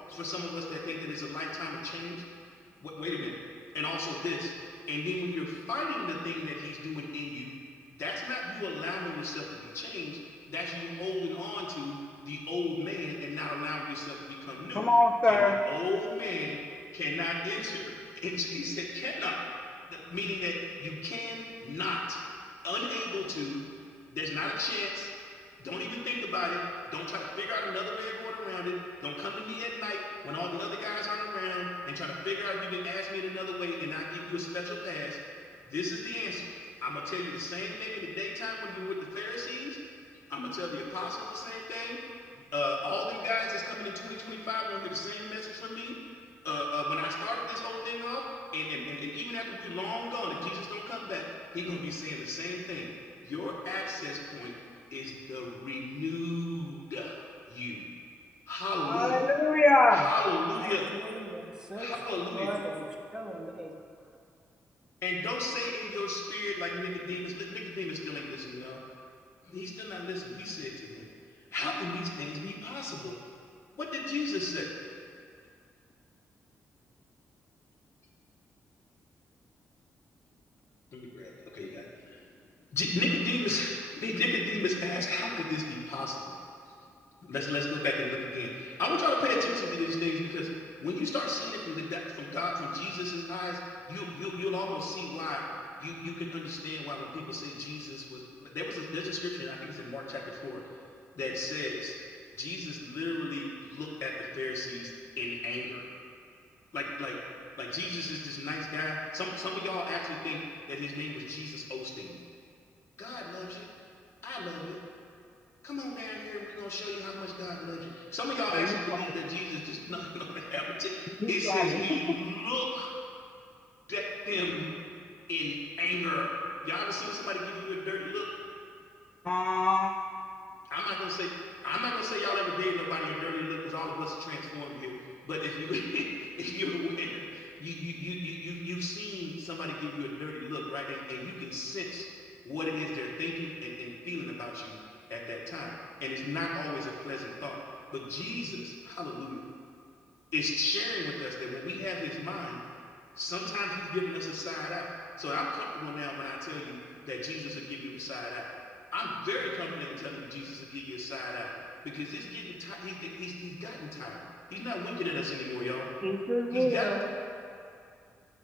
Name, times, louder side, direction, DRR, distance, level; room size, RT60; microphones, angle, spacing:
voice 1, 0.1-2.2 2.8-3.4 3.7-4.5 4.9-7.5 8.0-10.2 10.5-12.0 12.2-14.9 15.3-16.6 16.9-19.4 19.9-22.2 22.6-23.6 24.1-25.1 25.6-26.6 26.9-28.8 29.0-35.2 35.7-36.5 36.8-39.8 40.3-42.0 42.5-45.9 46.4-48.3 48.5-51.2 51.5-52.9 53.2-54.5 54.9-57.2 57.5-57.9 58.5-59.2 59.9-60.9 61.8-62.5 65.0-68.8 69.4-71.1 71.5-73.1 73.8-74.7 80.9-82.2 82.7-86.3 87.2-90.5 90.8-95.4 95.8-100.6 101.1-102.0 102.4-105.9 106.7-107.2 107.6-110.4 110.7-112.2 113.0-113.7 114.2-114.8 115.6-122.9 123.9-124.7 125.3-126.3 126.6-128.3 130.7-131.3 131.6-134.9 135.2-142.1 142.4-144.8 145.1-145.7 146.0-147.6 147.9-149.4 150.3-152.6 153.1-154.9 155.2-156.8 157.0-158.5 158.9-161.5 161.8-164.2 164.5-165.9 166.5-167.0, left 2 dB, 60° left, -1 dB, 1.3 m, -35 dB
voice 2, 14.7-15.6 58.9-60.0 118.5-118.8 121.2-122.2 129.2-129.9, left 2 dB, 25° left, 4 dB, 0.4 m, -25 dB
voice 3, 60.5-61.4 61.7-61.9 62.3-62.8 63.1-63.8 166.0-167.0, equal, 15° right, 1 dB, 1.0 m, -33 dB
7.2 x 4.5 x 6.5 m, 2.4 s
cardioid pair, 80°, 5 cm